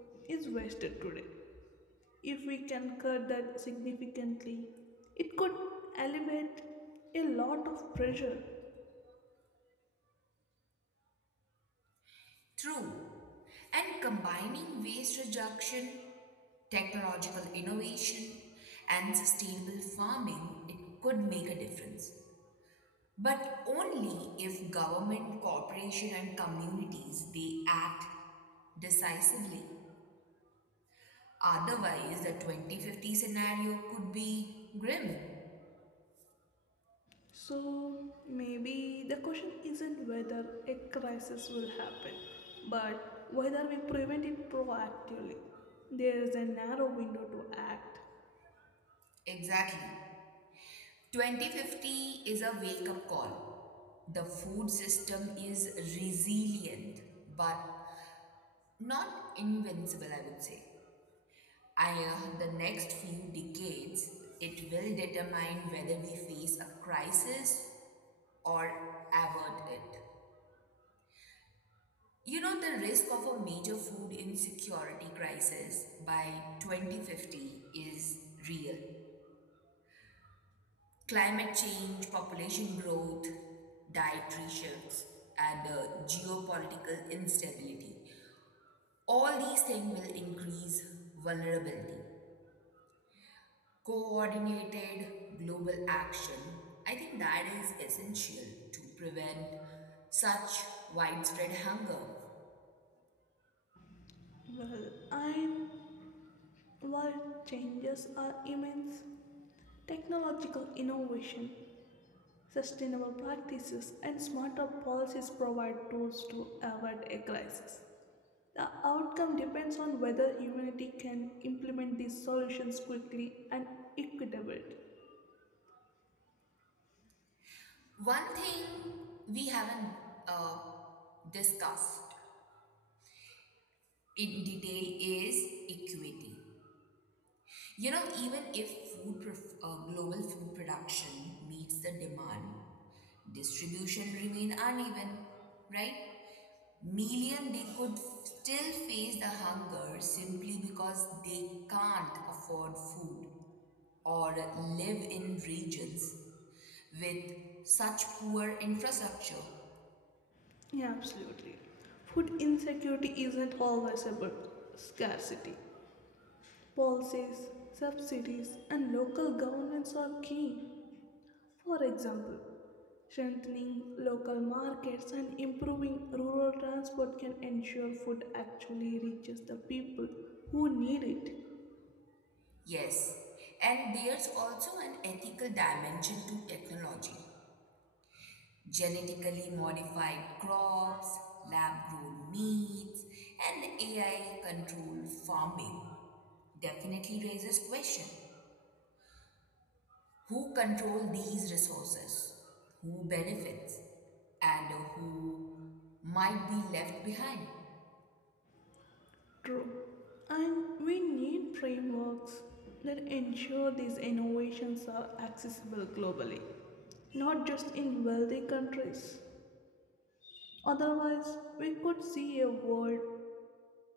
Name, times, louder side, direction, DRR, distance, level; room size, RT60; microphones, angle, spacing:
voice 1, 0.3-1.2 2.2-4.7 5.2-5.5 5.9-6.4 7.1-8.4 37.3-38.0 38.2-43.0 43.3-45.3 45.9-47.8 103.9-105.7 106.0-106.1 106.8-107.2 107.5-109.0 109.9-111.5 112.5-117.6 118.6-123.6 124.0-124.6 160.7-164.3 164.7-165.6 166.4-170.6 171.6-172.4 173.1-180.1 180.5-181.2 208.8-208.9 209.4-209.7 210.3-212.4 212.7-216.6 217.1-219.2 220.2-223.1, left 1 dB, 45° left, 6 dB, 2.0 m, -37 dB
voice 2, 12.1-13.0 13.5-16.0 16.7-22.4 23.2-28.1 28.8-29.7 31.0-35.3 40.2-40.3 42.3-42.6 48.5-48.7 49.3-50.0 50.5-53.4 54.1-58.2 58.8-60.6 61.3-67.6 68.4-68.8 69.1-69.9 71.1-71.4 72.2-78.8 79.9-80.2 81.1-83.4 83.9-85.0 85.3-88.4 88.6-88.7 89.1-92.0 93.1-93.5 93.8-99.8 100.1-102.2 106.7-106.8 125.7-125.8 127.4-130.0 130.3-130.6 131.2-132.0 132.5-132.6 133.1-133.4 134.2-136.4 136.6-136.7 137.5-142.5 142.9-145.2 145.7-146.0 146.3-146.5 146.8-153.2 154.0-156.1 156.6-157.2 157.6-159.5 166.3-166.4 182.7-187.2 188.1-195.8 196.6-198.4 199.1-199.3 200.1-202.5 202.8-203.6 204.4-205.6 206.0-207.5, right 3 dB, 85° right, 4 dB, 2.9 m, -37 dB
26.5 x 23.0 x 8.4 m, 2.2 s
head